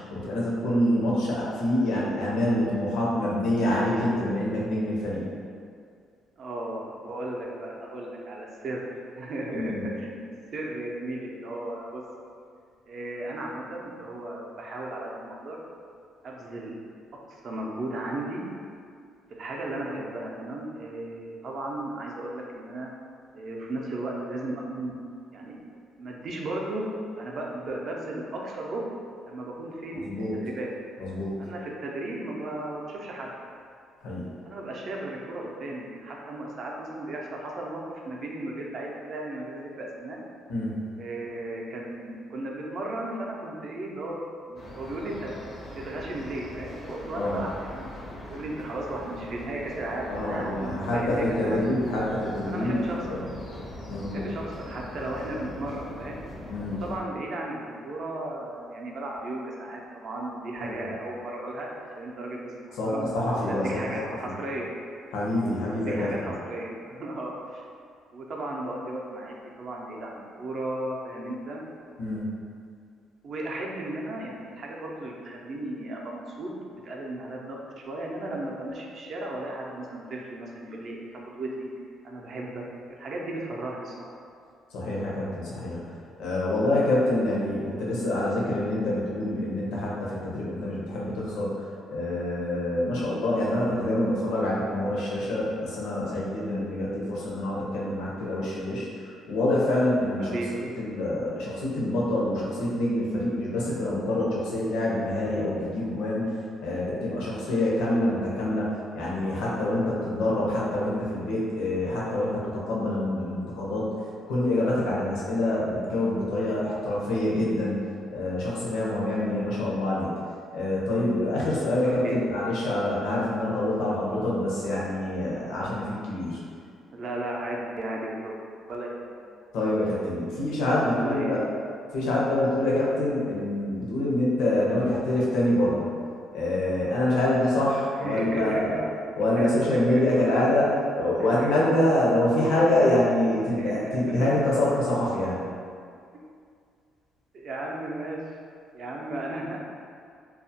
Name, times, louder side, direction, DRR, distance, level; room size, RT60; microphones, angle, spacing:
voice 1, 0.1-5.2 9.5-9.8 29.9-30.3 31.0-31.3 34.0-34.3 40.5-40.7 47.1-47.4 50.1-53.2 53.9-54.2 56.5-56.8 60.6-60.7 62.8-63.8 65.1-66.1 72.0-72.2 84.7-85.9 86.2-91.5 91.9-100.3 100.8-106.3 106.6-108.7 108.9-113.9 114.3-117.8 118.1-120.2 120.5-126.4 129.5-131.4 131.9-135.9 136.3-138.8 139.2-145.5, left 1 dB, 85° left, -5 dB, 0.6 m, -26 dB
voice 2, 6.4-8.8 9.2-10.2 10.5-12.0 12.9-15.6 16.2-16.7 17.3-18.4 19.3-22.9 23.3-25.0 25.3-25.6 26.0-26.9 27.2-28.9 29.3-30.7 31.4-33.3 34.4-40.2 41.0-44.2 44.5-45.4 45.7-48.0 48.3-51.6 52.5-53.2 54.1-56.2 56.7-61.7 62.0-64.7 65.7-67.6 68.1-71.6 73.2-77.6 77.9-81.7 82.0-84.1 100.2-100.5 121.8-122.2 126.9-128.4 128.7-129.1 130.8-131.5 137.9-138.8 139.3-140.4 141.2-141.5 143.6-144.3 146.1-146.2 147.3-148.2 148.7-149.6, right 1 dB, 55° right, -2 dB, 0.4 m, -35 dB
sound 1, 44.6-57.0, left 1 dB, 35° left, 0.4 m, -41 dB
2.3 x 2.1 x 2.7 m, 2.2 s
cardioid pair, 100°, 0 cm